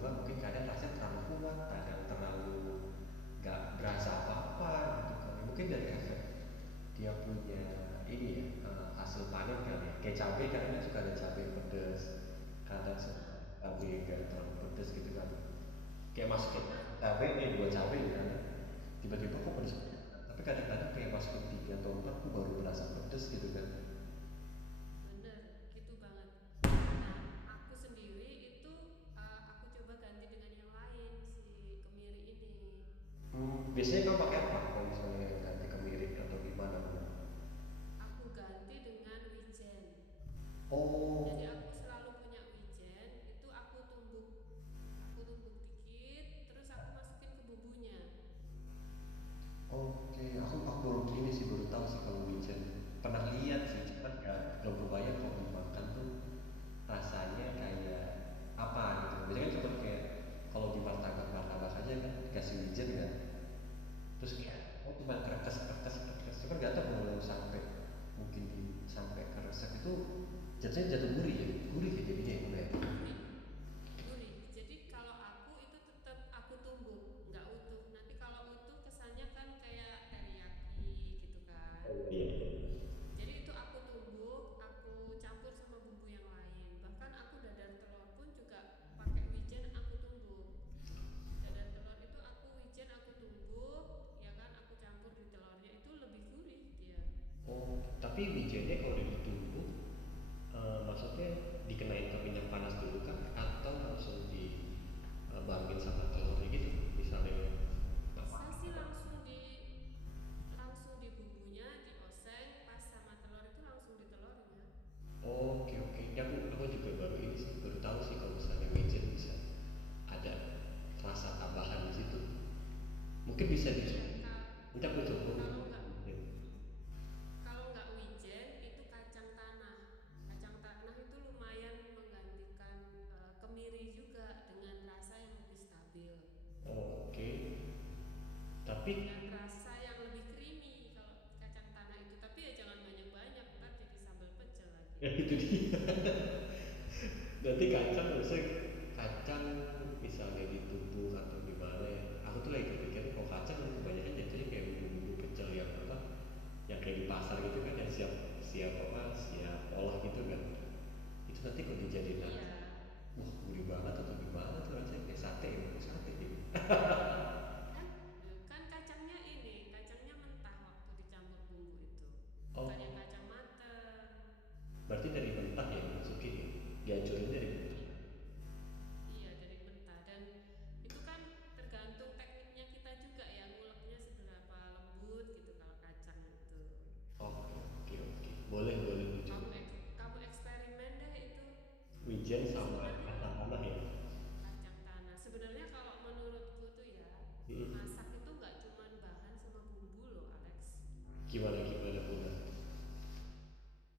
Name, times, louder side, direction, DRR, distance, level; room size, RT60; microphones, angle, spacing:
voice 1, 0.0-19.8 20.3-25.1 25.7-25.9 26.5-27.1 29.1-29.3 30.8-31.1 31.5-31.7 33.0-38.1 40.2-41.4 44.6-45.2 46.2-46.3 46.8-46.9 48.4-64.6 64.8-73.0 73.5-74.1 80.4-80.8 81.7-83.3 86.8-86.9 88.8-89.1 90.6-91.6 97.3-109.1 109.8-110.6 114.9-124.0 124.7-125.5 125.9-127.6 130.1-130.4 136.5-139.0 141.3-141.5 145.0-162.3 163.0-167.8 170.3-170.5 172.1-172.7 174.5-177.8 178.2-179.2 180.6-181.0 181.6-181.7 186.5-186.6 187.1-189.4 189.9-190.1 191.9-194.6 197.2-197.8 200.7-203.2, left 1 dB, 45° left, 0 dB, 0.9 m, -41 dB
voice 2, 13.0-13.6 16.5-17.3 19.6-20.1 25.0-26.3 27.0-32.9 38.0-40.1 41.3-44.3 45.2-48.1 54.0-54.3 64.3-64.8 72.9-73.2 74.0-82.0 83.2-88.7 89.0-90.5 91.4-93.9 94.2-97.1 108.1-109.7 110.5-114.7 123.8-124.6 125.4-125.8 126.3-126.6 127.4-129.9 130.3-136.3 138.9-145.0 162.2-162.8 167.7-172.2 172.7-174.4 177.7-178.1 179.1-187.0 189.3-191.6 192.7-193.3 194.4-197.3 197.7-200.8, right 3 dB, 80° right, 3 dB, 0.7 m, -55 dB
8.4 x 4.8 x 4.7 m, 2.4 s
head